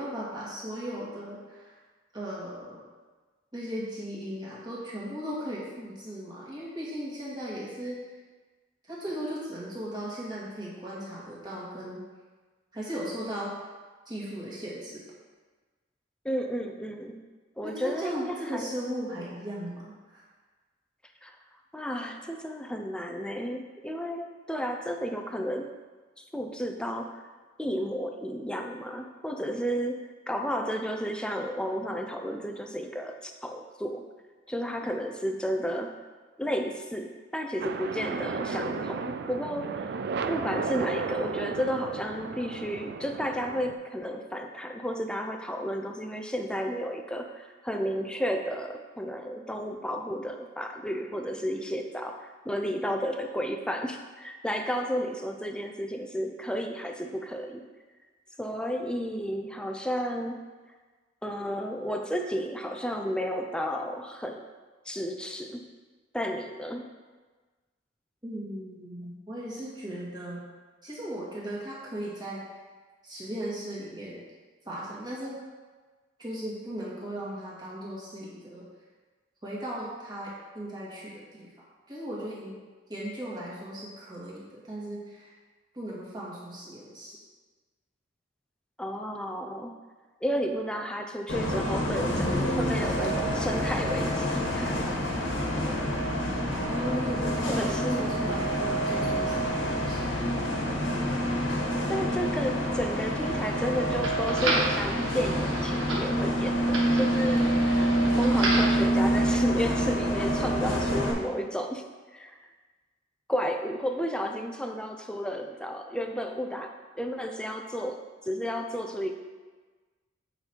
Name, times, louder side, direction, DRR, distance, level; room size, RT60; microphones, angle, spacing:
voice 1, 0.0-1.8 2.1-2.8 3.5-8.2 8.8-12.0 12.7-13.5 14.1-15.0 17.6-20.3 68.2-70.4 70.8-72.6 73.0-74.2 74.6-75.4 76.2-78.7 79.4-82.6 82.9-85.3 85.7-87.2 95.6-96.1 96.6-100.1, equal, 20° right, -6 dB, 1.9 m, -37 dB
voice 2, 16.2-17.2 17.6-18.2 18.5-18.7 21.2-21.4 21.7-25.7 26.2-27.2 27.6-30.0 30.3-34.0 34.5-35.9 36.4-40.0 40.3-57.6 58.4-60.4 61.2-64.5 64.9-65.6 66.1-66.8 88.8-89.7 90.2-94.9 97.4-98.1 101.1-101.2 101.9-111.8 112.1-112.3 113.3-119.1, equal, 5° left, 4 dB, 0.5 m, -32 dB
sound 1, 37.6-43.7, right 4 dB, 55° right, 0.4 m, -34 dB
Bus, 91.3-111.1, equal, 75° left, 1.5 m, -27 dB
sound 2, 102.9-108.8, right 2 dB, 80° right, 1.5 m, -33 dB
8.1 x 5.1 x 4.5 m, 1.3 s
head